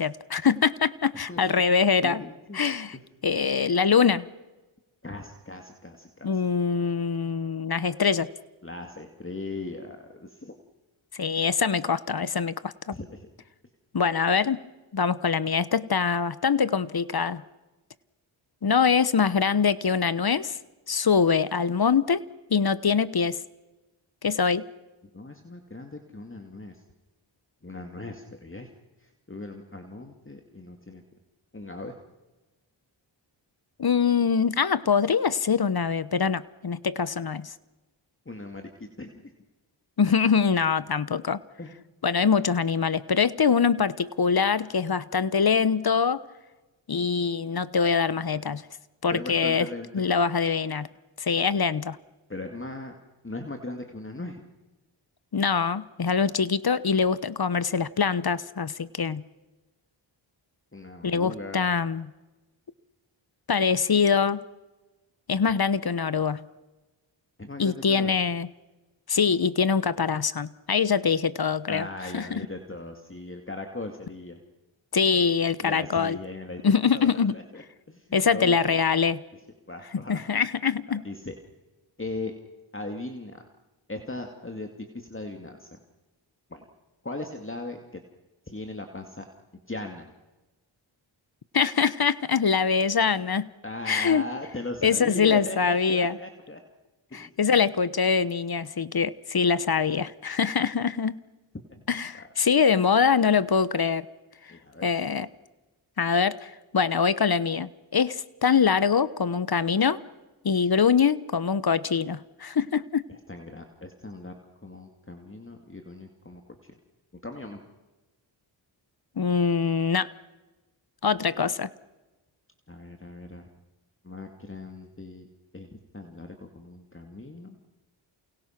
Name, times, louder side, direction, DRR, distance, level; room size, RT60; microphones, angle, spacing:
voice 1, 0.0-2.2 2.5-3.0 3.2-4.3 6.2-8.3 11.1-12.7 13.9-14.6 14.9-17.4 18.6-20.6 20.9-22.2 22.5-23.4 24.2-24.7 33.8-37.5 40.0-41.4 42.0-46.2 46.9-48.6 49.0-49.7 49.9-50.9 51.2-52.0 55.3-59.2 61.0-62.1 63.5-64.4 65.3-66.5 67.6-68.5 69.1-72.5 74.9-76.2 76.6-77.4 78.1-79.2 79.9-81.0 91.5-93.5 93.9-94.2 94.8-96.2 97.1-101.2 101.9-104.1 104.8-105.3 106.0-110.0 110.4-113.0 119.2-120.1 121.0-121.7, left 6 dB, 50° left, 17 dB, 1.0 m, -24 dB
voice 2, 2.0-2.6 2.9-3.0 5.0-6.4 8.6-10.6 12.9-13.2 25.1-26.8 27.6-28.7 29.0-31.0 31.5-31.9 38.3-39.2 41.6-41.8 49.1-50.0 52.3-53.0 53.2-54.4 60.7-61.7 67.4-68.1 71.7-74.4 75.6-76.6 76.9-78.8 79.7-80.3 81.0-81.3 82.0-82.3 82.7-83.4 83.9-85.8 86.5-86.6 87.0-87.8 88.5-89.3 89.7-90.1 93.6-96.6 97.1-97.3 102.1-102.3 104.5-104.9 113.1-114.3 114.6-116.4 117.2-117.6 122.7-123.5 124.0-125.3 125.5-127.6, left 2 dB, 25° left, 4 dB, 2.4 m, -38 dB
29.0 x 28.0 x 6.0 m, 1.1 s
cardioid pair, 40°, 48 cm